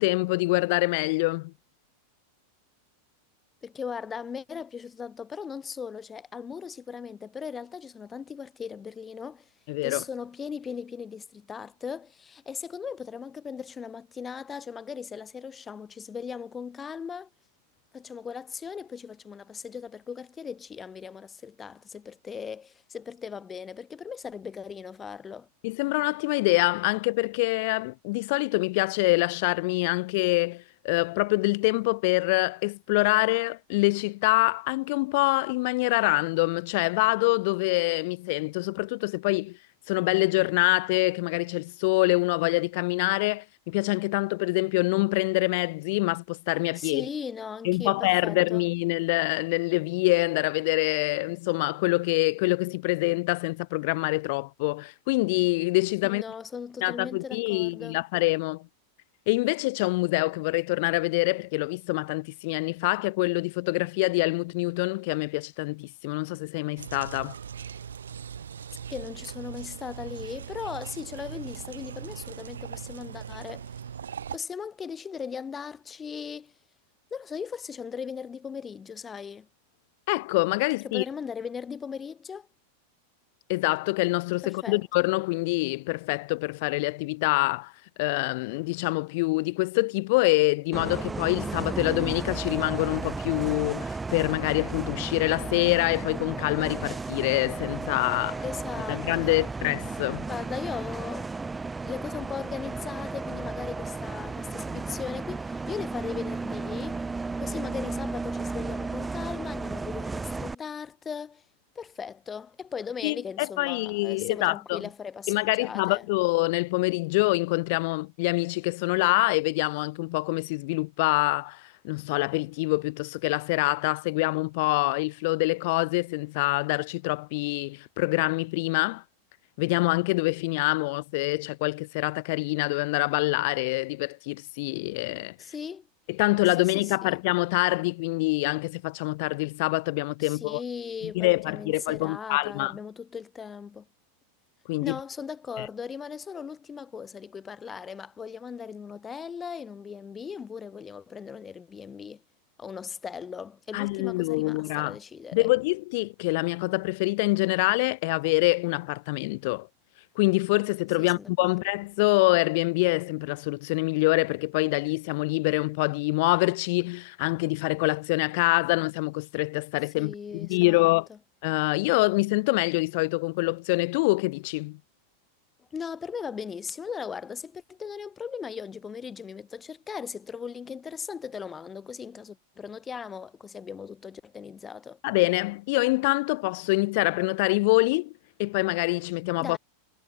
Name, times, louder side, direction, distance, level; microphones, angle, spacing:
voice 1, 0.0-1.5 9.7-10.0 25.6-39.6 39.9-47.1 47.6-56.2 56.8-58.6 59.3-67.3 80.1-81.0 83.5-87.7 88.0-98.4 98.9-100.2 113.0-114.8 115.3-129.0 129.6-135.3 136.2-140.6 141.1-142.8 144.7-145.0 145.6-145.7 153.7-155.0 155.3-159.7 160.2-171.1 171.4-174.8 185.0-188.1 188.4-189.6, left 24 dB, 50° left, 0.8 m, -25 dB
voice 2, 3.6-9.5 9.8-17.3 17.9-25.5 46.8-48.6 56.0-58.0 68.9-73.7 74.3-76.5 77.1-79.5 80.8-82.5 84.4-84.8 98.4-99.5 100.3-101.3 101.8-107.0 107.4-111.4 111.7-116.0 135.4-135.9 136.6-137.2 140.2-143.9 144.8-152.2 152.6-155.5 161.0-161.6 170.0-170.9 175.7-185.0 189.4-189.6, left 6 dB, 20° left, 0.9 m, -38 dB
sound 1, 66.8-74.4, right 7 dB, 70° right, 4.3 m, -40 dB
Bus, 90.7-110.5, right 4 dB, 10° right, 0.5 m, -34 dB
figure-of-eight pair, 90°, 0 cm